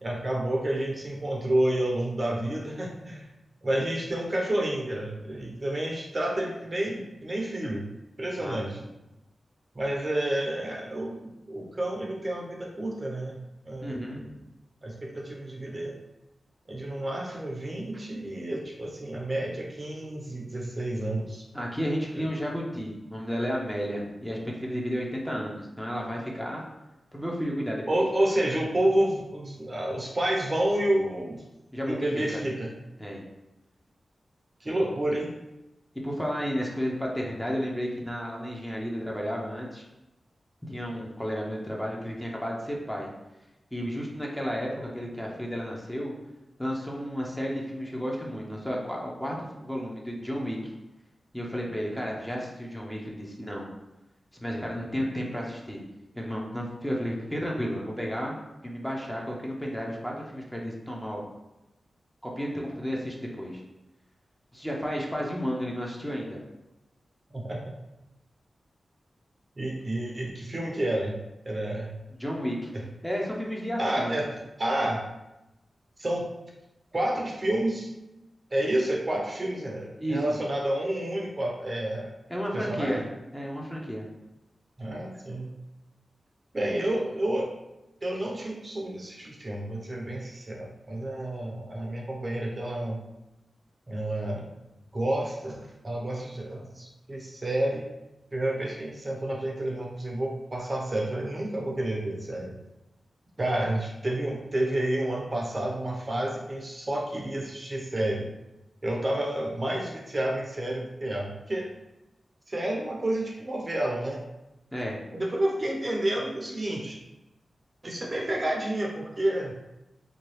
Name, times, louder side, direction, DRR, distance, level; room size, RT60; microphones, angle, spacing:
voice 1, 0.0-3.3 3.6-7.8 8.2-8.8 9.7-13.4 13.7-14.3 14.8-16.0 16.7-21.4 22.1-22.2 27.9-31.4 31.8-32.7 34.6-35.3 67.3-67.6 69.6-71.2 71.5-71.9 72.7-72.8 73.8-75.0 76.0-76.3 76.9-77.9 78.5-82.1 82.5-83.0 84.8-85.5 86.5-87.5 88.0-93.0 93.9-94.5 94.9-97.8 98.3-102.6 103.4-108.3 108.8-111.7 112.5-114.2 115.1-117.0 117.8-119.5, right 1 dB, 40° right, -1 dB, 0.6 m, -30 dB
voice 2, 8.4-8.7 13.8-14.2 21.5-26.6 27.1-28.0 31.7-32.3 33.0-33.2 36.0-39.8 40.6-43.1 43.7-46.1 46.6-50.6 51.3-53.7 54.4-55.8 56.2-58.3 58.6-61.2 62.2-63.6 64.5-66.4 72.1-72.7 73.0-74.2 80.0-80.2 82.3-83.0 83.3-84.1 114.7-115.0, equal, 5° left, -2 dB, 0.7 m, -32 dB
2.9 x 2.3 x 3.1 m, 0.95 s
cardioid pair, 55°, 0 cm